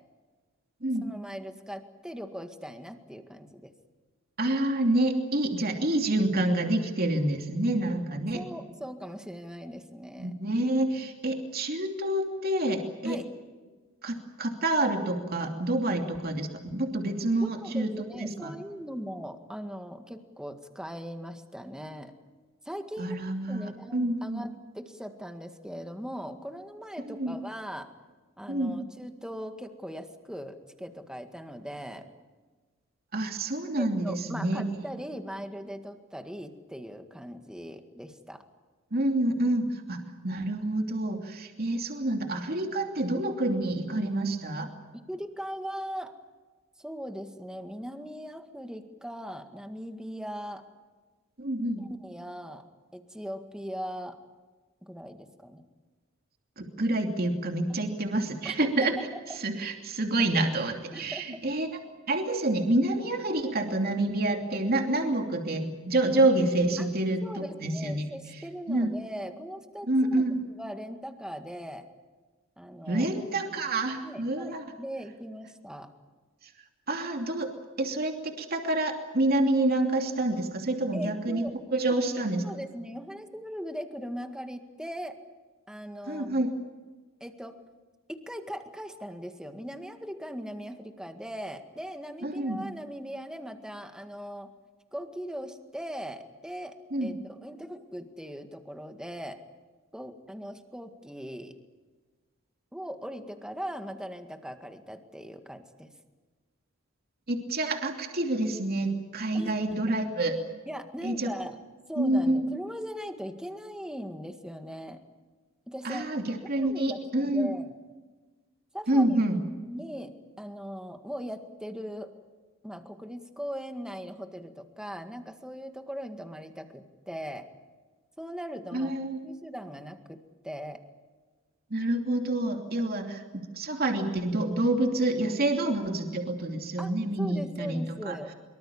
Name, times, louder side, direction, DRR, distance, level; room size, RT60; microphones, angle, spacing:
voice 1, 1.0-3.7 8.1-10.4 13.0-13.3 17.4-22.1 22.7-23.2 23.5-27.9 28.4-32.1 33.8-38.4 44.9-46.1 46.8-50.6 51.8-52.7 52.9-54.2 54.8-55.6 57.7-57.8 58.4-58.7 59.1-59.2 60.2-60.3 60.9-61.4 65.0-65.1 66.8-66.9 67.2-71.9 72.6-73.1 74.0-75.9 80.9-81.5 82.4-85.2 85.7-86.5 87.2-87.5 88.1-94.5 94.9-99.4 99.9-101.5 102.7-105.9 109.3-109.5 110.7-111.6 111.9-115.0 115.7-116.2 116.6-117.7 118.7-120.1 120.4-122.1 122.6-127.5 128.2-128.9 129.2-130.2 130.4-130.8 136.8-138.3, equal, 5° right, 6 dB, 1.9 m, -40 dB
voice 2, 4.4-8.4 10.2-13.2 14.0-17.9 18.2-18.6 23.0-24.4 27.1-27.3 28.5-28.7 33.1-34.6 38.9-40.0 40.2-44.7 51.4-51.8 56.6-58.9 59.4-61.7 62.1-68.1 68.7-68.9 69.9-70.4 72.9-74.6 76.9-77.5 77.8-82.4 86.1-86.5 92.2-92.6 96.9-97.1 107.3-110.4 111.0-111.3 112.0-112.5 115.8-116.2 116.5-117.5 118.9-119.4 128.7-129.2 131.7-133.2 133.5-138.2, right 1 dB, 50° right, 4 dB, 2.9 m, -28 dB
24.5 x 24.0 x 7.2 m, 1.3 s
head